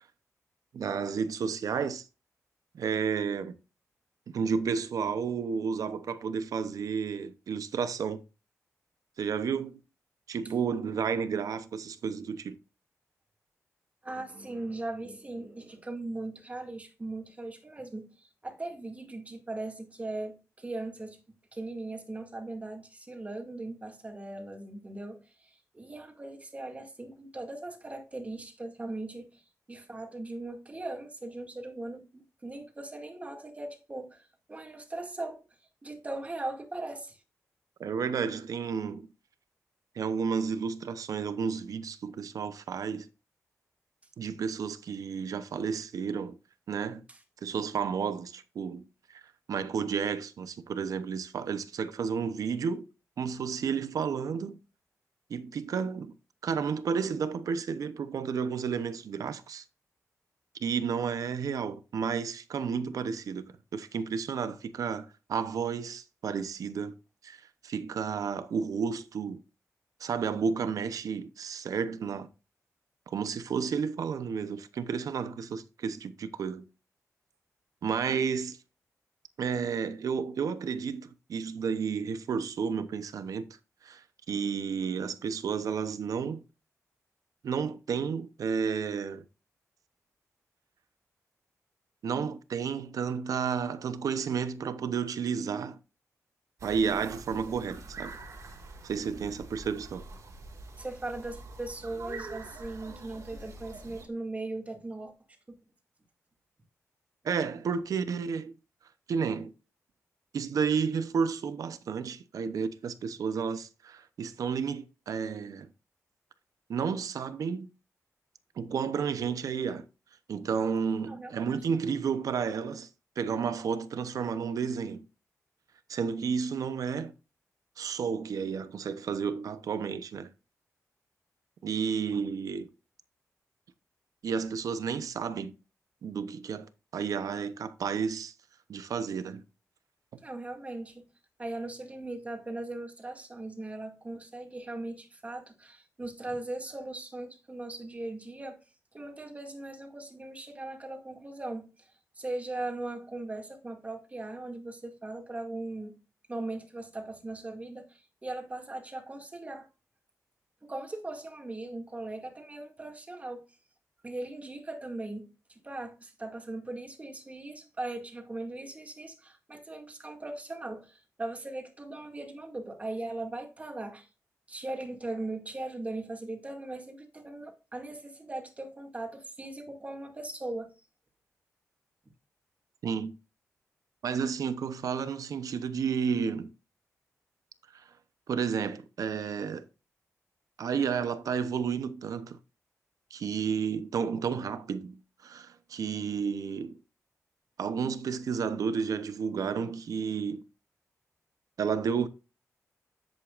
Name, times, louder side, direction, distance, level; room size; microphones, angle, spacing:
voice 1, 0.7-2.1 2.7-3.6 4.3-8.2 9.2-9.8 10.3-12.6 37.8-39.1 39.9-43.1 44.2-46.4 46.7-47.0 47.4-49.2 49.5-52.8 53.2-54.6 55.3-56.1 56.4-59.6 60.6-66.9 67.2-69.4 70.0-72.3 73.1-76.7 77.8-78.6 79.4-83.6 83.8-86.4 87.4-89.2 92.0-95.8 96.6-98.1 98.8-100.0 107.2-108.5 109.1-109.5 110.3-115.7 116.7-117.7 118.6-119.9 120.3-122.9 123.2-125.1 125.9-127.1 127.8-130.3 131.6-132.7 134.2-135.5 136.0-138.3 138.7-139.4 182.8-183.1 184.0-186.5 187.7-187.9 188.3-189.7 190.6-192.4 193.1-196.8 197.6-200.4 201.6-202.1, right 6 dB, 85° right, 0.8 m, -32 dB
voice 2, 14.0-29.4 29.7-35.4 35.8-37.2 47.1-47.2 100.8-105.1 121.1-121.3 140.2-141.0 141.4-148.6 148.9-156.0 156.3-159.7 160.6-163.4 164.0-174.1 174.5-180.7, right 2 dB, 25° right, 2.2 m, -39 dB
sound 1, 96.6-104.1, right 3 dB, 65° right, 2.0 m, -45 dB
10.5 x 8.0 x 2.5 m
wide cardioid pair, 120°, 6 cm